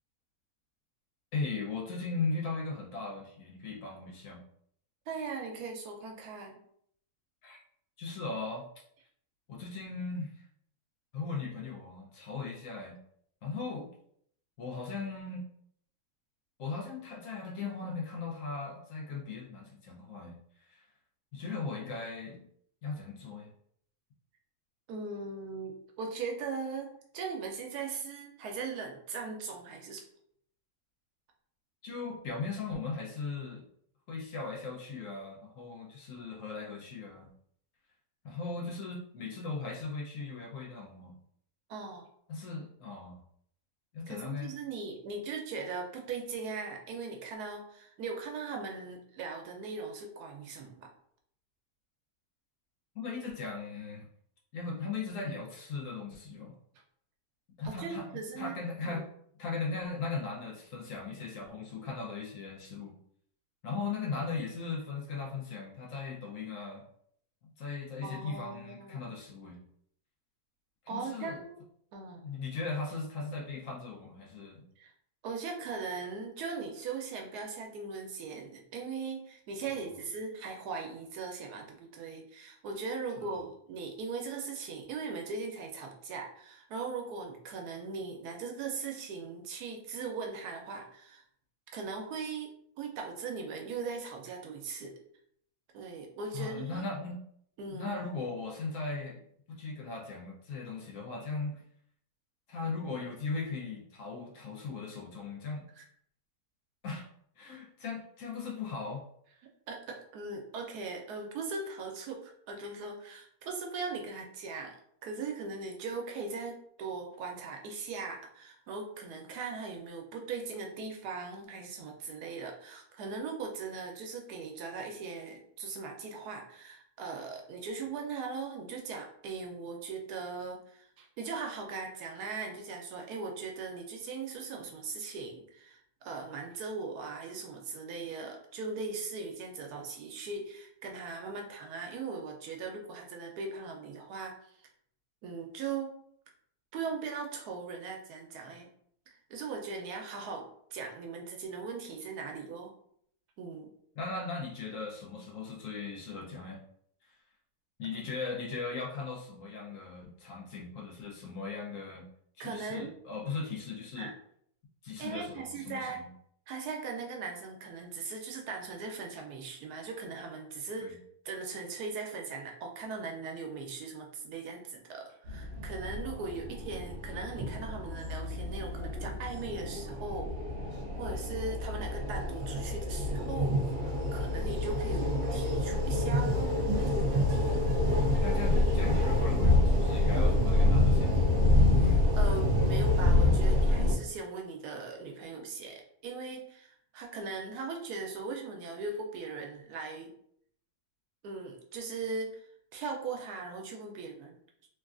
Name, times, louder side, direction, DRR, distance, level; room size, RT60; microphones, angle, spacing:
voice 1, 1.3-4.4 7.4-7.6 8.0-8.6 9.5-10.4 11.1-13.0 13.4-13.9 14.6-15.4 16.6-20.3 20.6-20.8 21.3-22.5 22.8-23.5 31.8-33.7 34.1-37.3 38.2-41.2 42.3-43.2 43.9-44.5 52.9-54.1 54.5-56.6 57.6-59.1 59.4-63.0 63.6-66.9 67.6-69.6 70.8-71.4 72.2-74.6 79.7-80.0 83.2-83.4 96.3-97.2 97.7-99.2 99.5-101.6 102.5-105.7 106.8-107.1 107.4-109.0 154.0-156.6 157.0-157.2 157.8-162.1 162.4-164.1 164.8-166.1 170.8-171.0 188.2-191.3 191.7-192.0, left 4 dB, 65° left, -2 dB, 0.9 m, -38 dB
voice 2, 5.1-6.6 24.9-30.0 41.7-42.1 44.1-50.9 57.6-58.6 58.9-59.0 68.0-69.1 70.9-71.6 71.9-72.3 74.8-74.9 75.2-91.2 91.7-95.0 95.7-96.8 97.6-97.9 109.7-114.7 115.0-144.6 145.2-146.0 146.7-148.7 149.1-152.7 153.4-153.7 162.4-162.9 164.0-164.1 165.0-166.0 166.5-171.0 171.2-180.3 180.7-186.5 187.0-187.6 192.1-200.1 201.2-202.4 202.7-204.4, right 4 dB, 90° right, 2 dB, 1.1 m, -39 dB
sound 1, 175.3-194.0, left 1 dB, 65° right, 0.7 m, -27 dB
3.2 x 2.3 x 2.4 m, 0.67 s
omnidirectional pair, 1.6 m